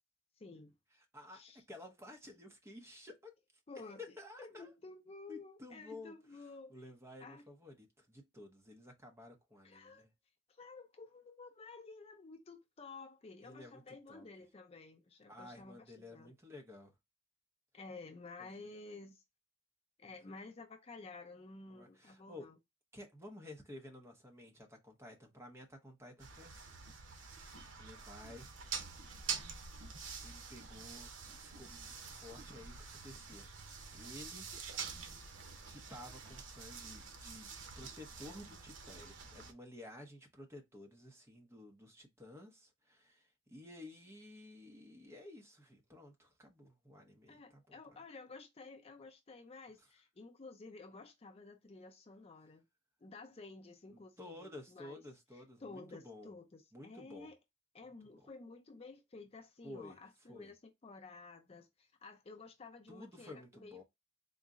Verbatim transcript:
Sim. Ah, aquela parte ali eu fiquei em choque. Foi. É muito bom. Muito É bom. muito O bom. Levi é meu Ah, favorito de todos. Eles acabaram com o anime, né? claro, o povo do Mamari era muito top. Eu Ele é gostava da muito irmã top. dele também. Eu Ah, a gostava irmã dele bastante era dela. muito legal. É, mas. É, mas avacalharam. Não, não tá bom, Ou, não. quer- vamos reescrever na nossa mente Attack on Titan? Pra mim, Attack on Titan foi assim. Ele vai, ele pegou, ficou muito forte, aí o que acontecia? Ele que tava com sangue de protetor do titã. Ele é de uma liagem de protetores, assim, do, dos titãs. E aí, é isso, filho. Pronto, acabou. O anime É, tá bom eu, pra mim. olha, eu gostei, eu gostei mais. Inclusive, eu gostava da trilha sonora. Das Endes, inclusive, Todas, mas todas, todas. Muito todas, bom. todas. Muito bom. É, é, Muito mu- bom. foi muito bem feita, assim, ó. Foi, As foi. primeiras temporadas. as- eu gostava de uma Tudo que foi era muito meio bom.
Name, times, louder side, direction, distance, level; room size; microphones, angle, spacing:
voice 1, 0.4-0.7 1.3-1.6 3.7-6.9 7.2-7.5 9.6-10.1 10.5-16.3 17.7-19.2 20.0-22.6 47.3-52.6 53.0-55.0 55.3-57.4 57.7-63.8, left 3 dB, 30° left, 0.5 m, -53 dB
voice 2, 1.1-3.3 4.0-4.7 5.3-6.1 6.7-10.1 13.4-14.3 15.3-16.9 18.4-18.5 21.7-22.5 22.9-26.7 27.5-28.5 30.2-34.5 35.7-47.8 53.9-56.3 56.7-57.3 59.6-60.0 60.3-60.5 62.9-63.8, left 1 dB, 15° right, 0.7 m, -53 dB
sound 1, 26.2-39.5, right 5 dB, 80° right, 0.8 m, -47 dB
3.9 x 2.1 x 3.6 m
head